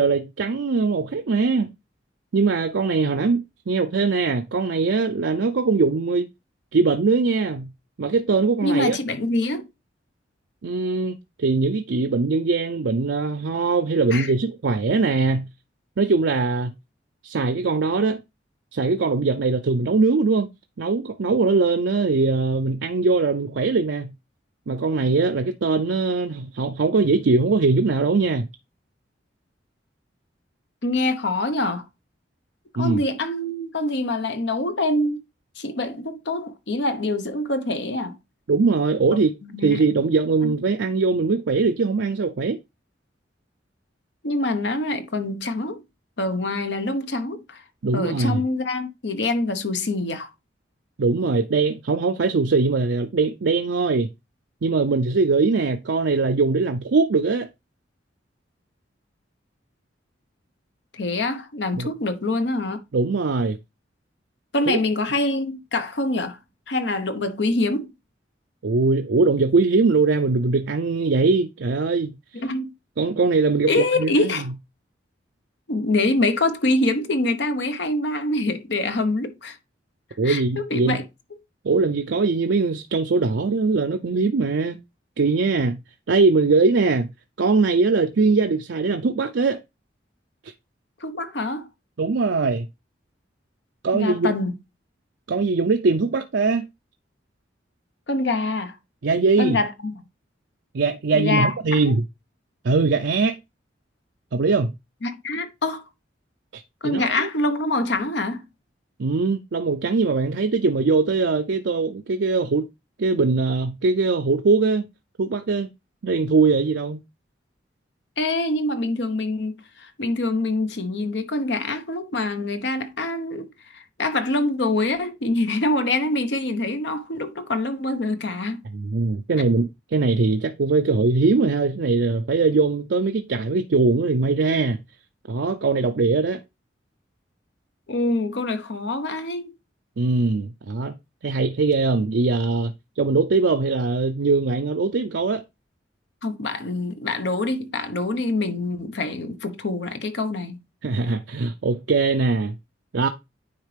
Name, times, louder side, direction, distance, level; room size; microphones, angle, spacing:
voice 1, 0.0-1.7 2.3-6.3 6.7-7.7 8.0-9.0 10.6-15.5 16.0-16.7 17.2-18.2 18.7-20.5 20.8-24.1 24.7-28.5 32.8-33.0 38.5-39.3 39.6-42.6 47.8-48.4 51.0-54.1 54.6-57.5 61.8-61.9 62.9-63.6 64.7-64.8 68.6-72.4 73.0-74.5 80.2-81.0 81.6-84.8 85.2-85.8 86.1-87.1 87.4-89.6 92.0-92.7 93.8-94.3 95.3-96.7 99.0-99.6 100.7-102.0 102.6-103.4 104.3-104.7 106.5-107.3 109.0-112.7 113.0-114.9 115.2-115.7 116.0-117.0 128.7-134.8 135.3-136.4 140.0-140.9 141.2-145.4 150.8-152.5 152.9-153.1, right 4 dB, 75° right, 0.5 m, -21 dB
voice 2, 8.6-9.7 14.1-14.3 30.8-31.9 32.8-35.2 35.6-38.2 39.4-39.8 40.4-40.5 44.2-45.8 46.2-47.6 47.9-50.3 60.9-62.8 64.5-66.4 66.7-67.9 72.3-72.7 73.7-74.5 75.7-79.6 80.2-81.0 91.0-91.7 93.9-94.5 98.1-98.7 99.4-100.0 101.1-101.9 105.0-105.8 106.8-108.4 118.2-123.5 123.7-128.6 137.9-139.5 146.2-150.6, left 2 dB, 65° left, 1.0 m, -25 dB
9.6 x 4.0 x 3.3 m
head